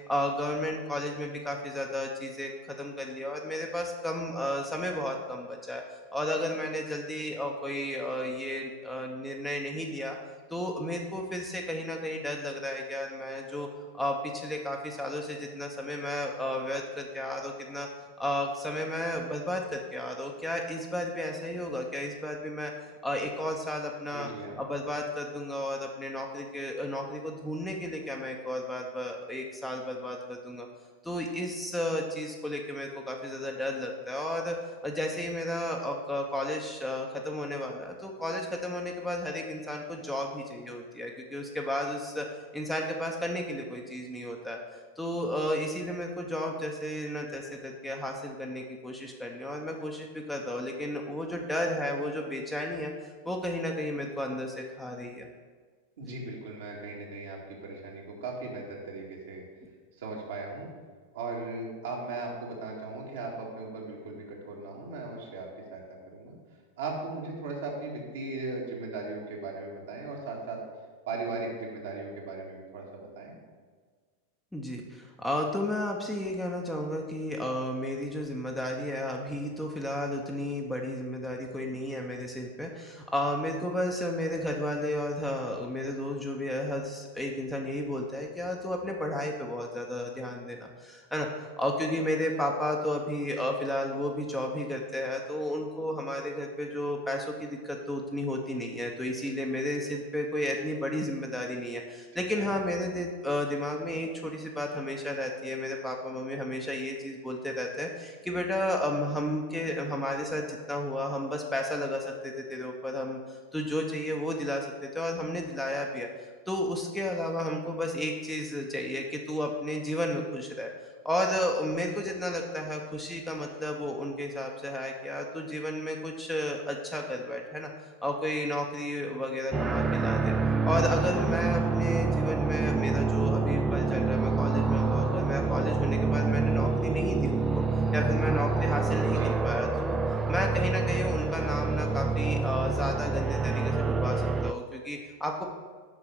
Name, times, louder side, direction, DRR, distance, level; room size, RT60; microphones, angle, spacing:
voice 1, 0.1-5.8 6.1-10.2 10.5-13.7 13.9-17.9 18.2-22.7 23.0-24.3 24.6-30.7 31.0-34.6 34.8-42.3 42.5-44.6 45.0-52.9 53.2-55.3 56.0-56.2 74.5-116.1 116.5-120.7 121.0-127.7 128.0-130.3 130.6-137.6 137.9-140.0 140.3-145.5, left 1 dB, 5° left, 0 dB, 1.0 m, -33 dB
voice 2, 24.1-24.6 56.0-59.4 60.0-60.7 61.1-66.3 66.8-70.6 71.1-73.3 102.4-102.5 139.1-139.3, right 3 dB, 60° right, -2 dB, 2.2 m, -38 dB
sound 1, 129.5-144.5, right 4 dB, 15° right, 0.3 m, -27 dB
7.7 x 5.9 x 6.4 m, 1.5 s
figure-of-eight pair, 90°, 0 cm